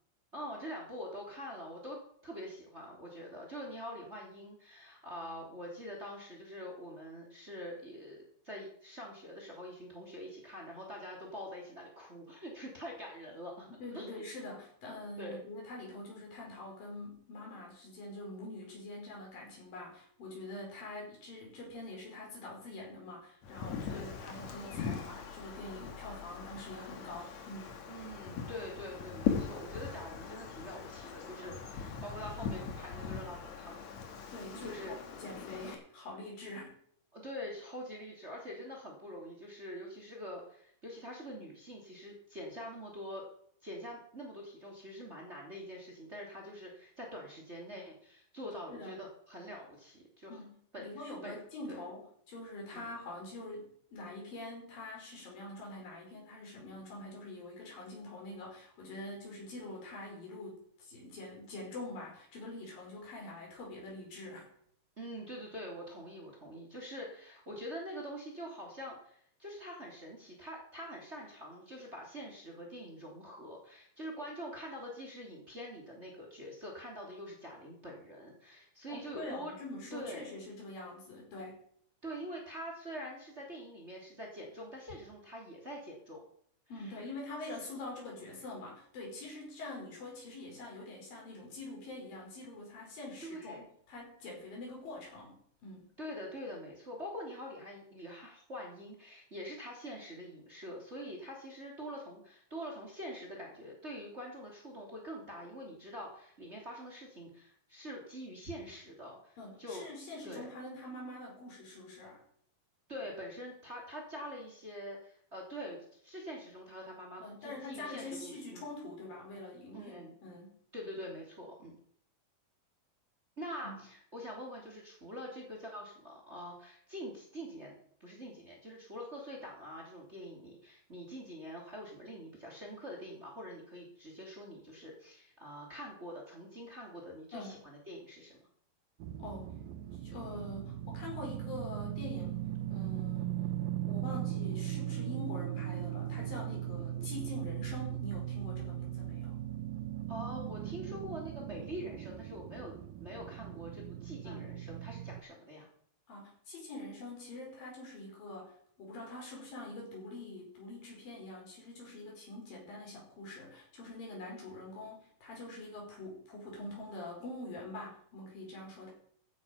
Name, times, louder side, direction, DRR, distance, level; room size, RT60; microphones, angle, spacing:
voice 1, 0.3-14.2 15.2-15.4 23.9-24.1 27.9-33.7 34.5-34.9 37.1-43.2 43.6-50.4 50.7-51.4 51.7-51.8 52.7-52.9 65.0-79.5 79.9-80.3 82.0-86.2 86.7-87.0 93.2-93.6 96.0-109.8 110.2-110.5 112.9-118.6 119.7-120.1 120.7-121.8 123.4-138.4 150.1-152.7 153.0-155.7, equal, 20° right, -1 dB, 3.0 m, -45 dB
voice 2, 13.7-27.8 34.3-36.7 48.7-49.0 50.3-64.5 78.9-81.6 86.7-95.9 109.4-112.2 117.2-120.6 123.6-123.8 137.3-137.5 139.2-139.6 140.0-142.4 142.7-143.4 143.9-149.4 154.2-154.5 156.1-158.5 158.8-168.9, left 2 dB, 75° left, -2 dB, 6.9 m, -45 dB
Wind, 23.4-35.8, left 7 dB, 55° left, 2.6 m, -40 dB
sound 1, 139.0-155.2, right 12 dB, 80° right, 2.6 m, -38 dB
14.5 x 9.6 x 5.7 m, 0.64 s
omnidirectional pair, 4.1 m